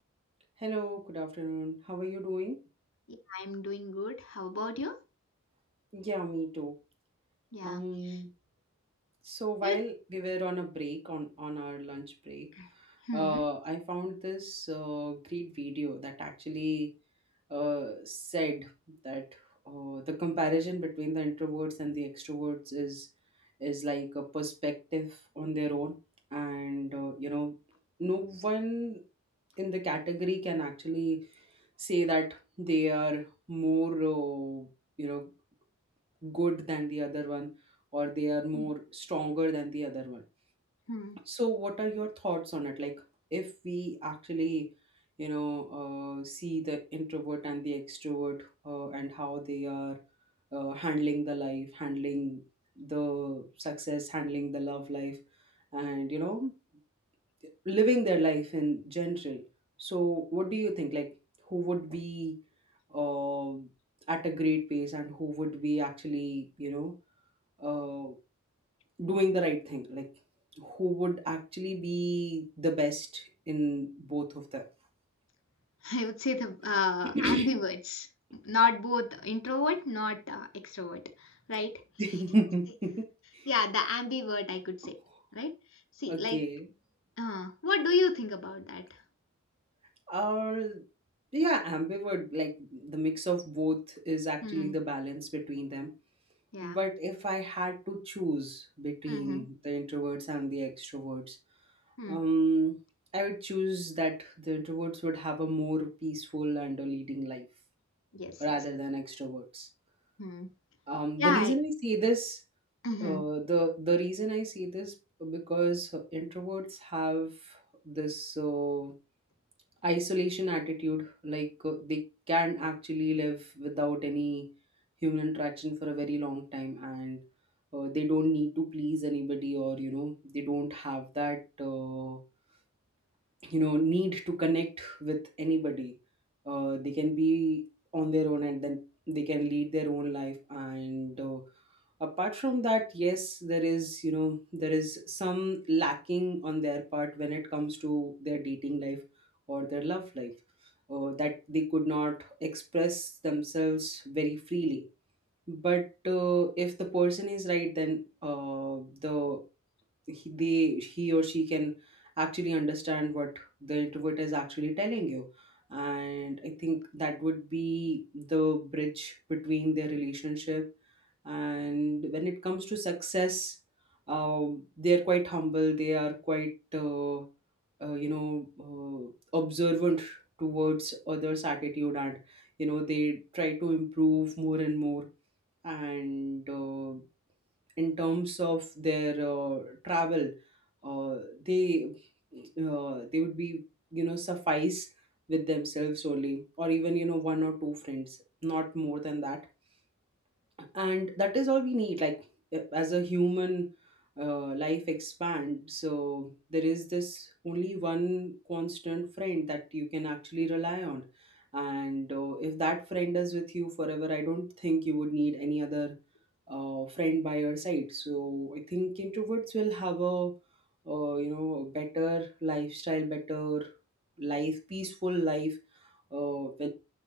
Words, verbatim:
Hello, good afternoon. How are you doing? Yeah, I'm doing good. How about you? Yeah, me too. Yeah. Um, so You while we were on a break on on our lunch break, hmm uh, I found this uh, great video that actually uh, said that uh, the comparison between the introverts and the extroverts is is like a perspective on their own, and uh, you know, no one in the category can actually say that they are more uh, you know good than the other one, or they are more stronger than the other one. hmm So what are your thoughts on it? Like, if we actually you know uh, see the introvert and the extrovert, uh, and how they are uh, handling the life, handling the success, handling the love life, and you know living their life in general. So what do you think, like, who would be uh, at a great pace, and who would be actually you know uh, doing the right thing, like who would actually be the best in both of them? I would say the uh, ambiverts, not both introvert, not uh, extrovert, right? Yeah, the ambivert, I could say, right? See, like, Okay. uh, what do you think about that? uh yeah, ambivert, like the mix of both is actually Hmm. the balance between them. Yeah. But if I had to choose Mm-hmm. between the introverts and the extroverts, Hmm. um I would choose that the introverts would have a more peaceful and a leading life Yes, yes. rather than extroverts. Hmm. Um, the Yeah. I, reason I say this, mm-hmm. uh, the the reason I say this because introverts have this uh, isolation attitude. Like uh, they can actually live without any human interaction for a very long time, and uh, they don't need to please anybody, or you know they don't have that uh, you know need to connect with anybody. Uh, they can be on their own, and then they can lead their own life. And uh, apart from that, yes, there is you know there is some lacking on their part when it comes to their dating life or their love life, uh, that they could not express themselves very freely. But uh, if the person is right, then uh, the he, they he or she can actually understand what the introvert is actually telling you. And I think that would be the bridge between their relationship. And when it comes to success, um, they're quite humble, they are quite uh, uh, you know uh, observant towards others attitude, and you know they try to improve more and more. And uh, in terms of their uh, travel, uh, they uh, they would be you know suffice with themselves only, or even you know one or two friends, not more than that. And that is all we need. Like, as a human uh, life expands, so there is this only one constant friend that you can actually rely on. And uh, if that friend is with you forever, I don't think you would need any other uh, friend by your side. So I think introverts will have a uh, you know a better lifestyle, better life, peaceful life, uh, when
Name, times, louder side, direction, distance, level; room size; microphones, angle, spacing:
voice 1, 0.6-2.6 5.9-6.7 7.6-8.3 9.2-12.5 13.1-16.9 17.5-18.7 19.0-19.2 19.7-23.1 23.6-25.1 25.4-26.0 26.3-27.5 28.0-29.0 29.6-31.3 31.8-34.7 35.0-35.3 36.2-37.5 37.9-40.2 41.3-43.0 43.3-44.7 45.2-50.0 50.5-52.4 52.8-55.2 55.7-56.5 57.7-59.4 59.8-61.1 61.5-62.4 62.9-63.7 64.1-66.9 67.6-68.1 69.0-70.1 70.6-74.6 77.1-77.5 82.0-83.1 83.3-83.5 86.1-86.7 90.1-90.8 91.3-95.9 96.6-101.4 102.1-102.8 103.1-107.4 108.4-109.7 110.9-112.4 113.0-114.9 115.2-117.6 117.9-118.9 119.8-124.5 125.0-127.2 127.7-132.2 133.4-135.9 136.5-137.6 137.9-138.8 139.1-141.4 142.0-149.0 149.5-150.3 150.9-154.8 155.5-159.4 160.1-161.7 162.2-165.2 165.7-170.6 171.2-173.5 174.1-177.2 177.8-185.1 185.6-187.0 187.8-190.3 190.8-191.9 192.3-193.6 193.9-194.9 195.3-198.2 198.4-199.4 200.7-202.2 202.5-203.6 204.2-211.0 211.5-215.9 216.5-220.3 220.9-223.7 224.2-225.6 226.1-226.7, right 1 dB, 25° right, 2.4 m, -32 dB
voice 2, 3.3-5.0 7.5-8.2 9.6-9.8 12.5-12.7 13.1-13.4 38.5-38.7 40.9-41.2 75.8-78.1 78.4-81.0 81.5-81.7 83.5-85.0 85.3-85.5 86.0-86.4 87.2-88.8 94.4-94.7 96.5-96.8 99.1-99.4 102.0-102.2 108.1-108.3 110.2-110.5 111.2-111.5 112.8-113.2, left 3 dB, 60° left, 1.6 m, -31 dB
11.5 x 5.6 x 4.4 m
head